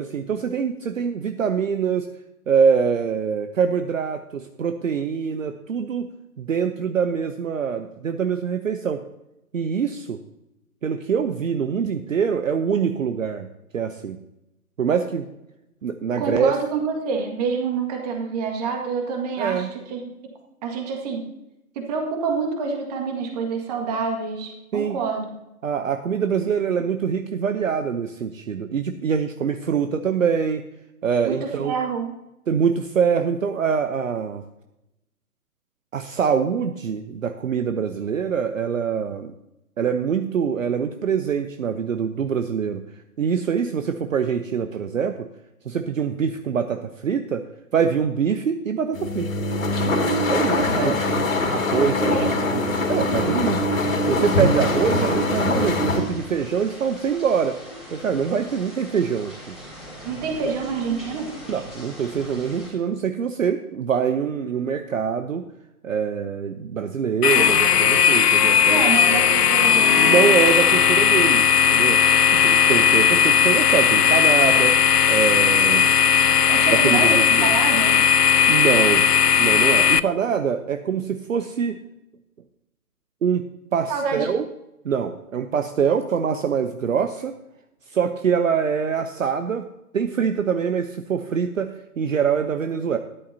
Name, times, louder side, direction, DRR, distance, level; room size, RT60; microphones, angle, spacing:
voice 1, 0.0-2.1 2.5-6.1 6.4-9.0 9.5-10.2 10.8-14.2 14.8-15.2 15.8-16.6 19.4-19.7 24.7-25.0 25.6-30.6 31.0-31.7 32.5-34.4 35.9-39.3 39.8-42.8 43.2-45.3 45.7-47.5 47.7-49.3 50.3-51.1 51.5-52.2 52.5-53.7 54.1-57.6 57.9-59.6 61.5-65.4 65.8-68.8 69.9-72.0 72.3-74.8 75.1-75.9 76.7-77.5 78.5-79.1 79.4-81.8 83.2-83.4 83.7-84.4 84.8-87.4 87.9-89.7 89.9-93.0, right 7 dB, 60° right, 8 dB, 0.8 m, -24 dB
voice 2, 16.2-20.1 20.6-21.2 21.7-25.2 31.2-32.1 50.8-50.9 52.0-52.3 53.2-53.3 60.0-61.3 68.7-70.3 76.5-77.9 83.9-84.3, right 5 dB, 25° right, 3 dB, 1.9 m, -27 dB
sound 1, 48.9-56.0, left 1 dB, 60° left, 2.4 m, -22 dB
sound 2, 54.0-62.7, equal, ahead, 3.9 m, -41 dB
sound 3, 67.2-80.0, left 7 dB, 90° left, 0.6 m, -17 dB
13.0 x 11.0 x 2.8 m, 0.89 s
figure-of-eight pair, 135°, 45 cm